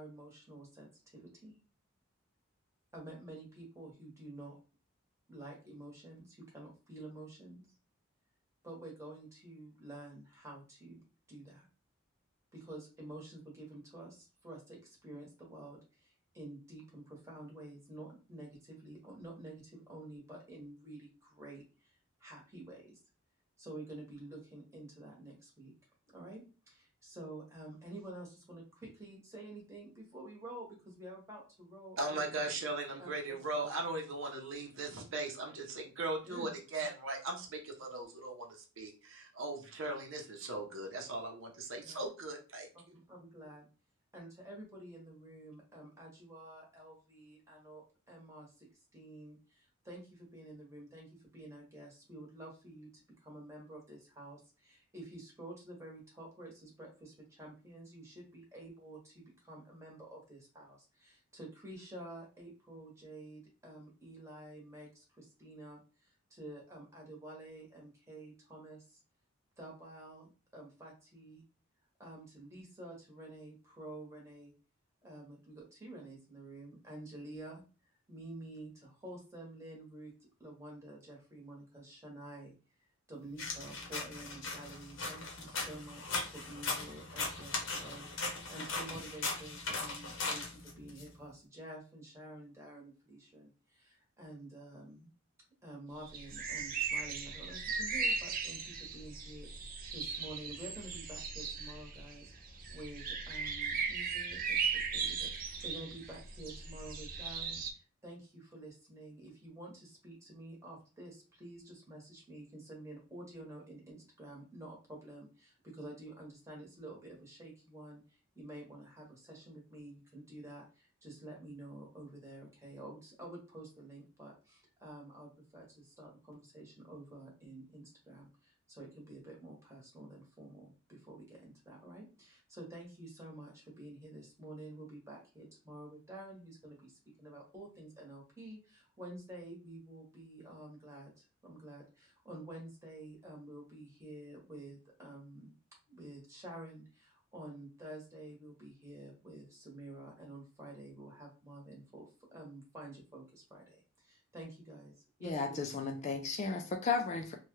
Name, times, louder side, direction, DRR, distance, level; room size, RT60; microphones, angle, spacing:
voice 1, 0.0-1.6 2.9-4.6 5.3-7.7 8.6-11.0 11.3-11.7 12.5-23.0 23.6-25.7 26.1-32.5 33.0-33.1 33.5-33.8 36.2-36.5 41.8-42.0 42.9-43.7 44.1-48.7 48.9-69.0 69.6-71.4 72.0-74.5 75.0-77.6 78.1-80.1 80.4-82.5 83.1-95.1 95.6-98.6 98.9-136.9 137.2-145.5 145.9-155.9, right 1 dB, 15° right, -2 dB, 1.1 m, -50 dB
voice 2, 32.0-42.7, right 2 dB, 70° right, 1 dB, 0.8 m, -39 dB
sound 1, 83.4-91.0, left 3 dB, 65° left, 0.8 m, -39 dB
sound 2, 96.1-107.7, right 5 dB, 45° right, 0.4 m, -37 dB
voice 3, 155.2-157.3, left 4 dB, 35° left, 5 dB, 0.3 m, -34 dB
2.9 x 2.3 x 3.1 m, 0.34 s
head